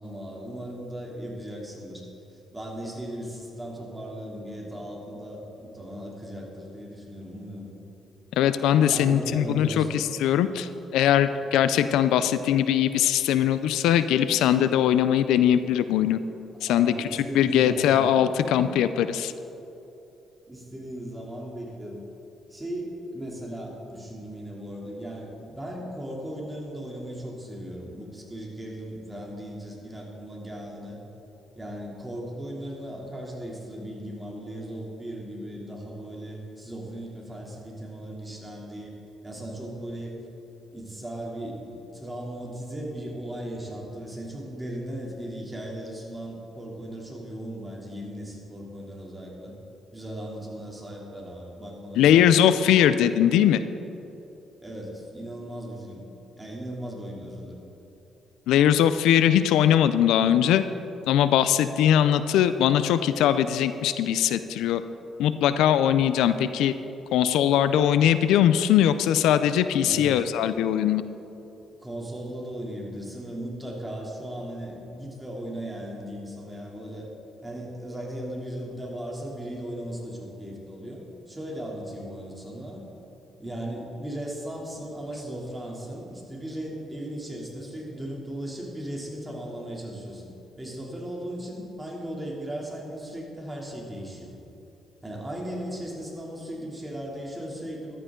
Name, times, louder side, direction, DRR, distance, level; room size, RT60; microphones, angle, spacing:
voice 1, 0.0-2.0 2.3-7.7 8.8-9.9 16.7-18.0 18.2-18.8 20.5-22.0 22.5-31.0 31.5-38.9 39.2-40.2 40.7-49.5 49.9-52.4 54.6-56.1 56.4-57.6 60.4-60.5 69.8-70.3 71.8-77.1 77.4-82.8 83.4-94.3 95.0-98.0, right 1 dB, 15° right, -2 dB, 3.0 m, -37 dB
voice 2, 8.4-16.2 16.6-19.3 52.0-53.6 58.5-60.6 61.1-64.8 65.2-66.7 67.1-71.0, left 10 dB, 90° left, 12 dB, 0.4 m, -21 dB
14.5 x 12.5 x 3.8 m, 2.9 s
cardioid pair, 90°, 0 cm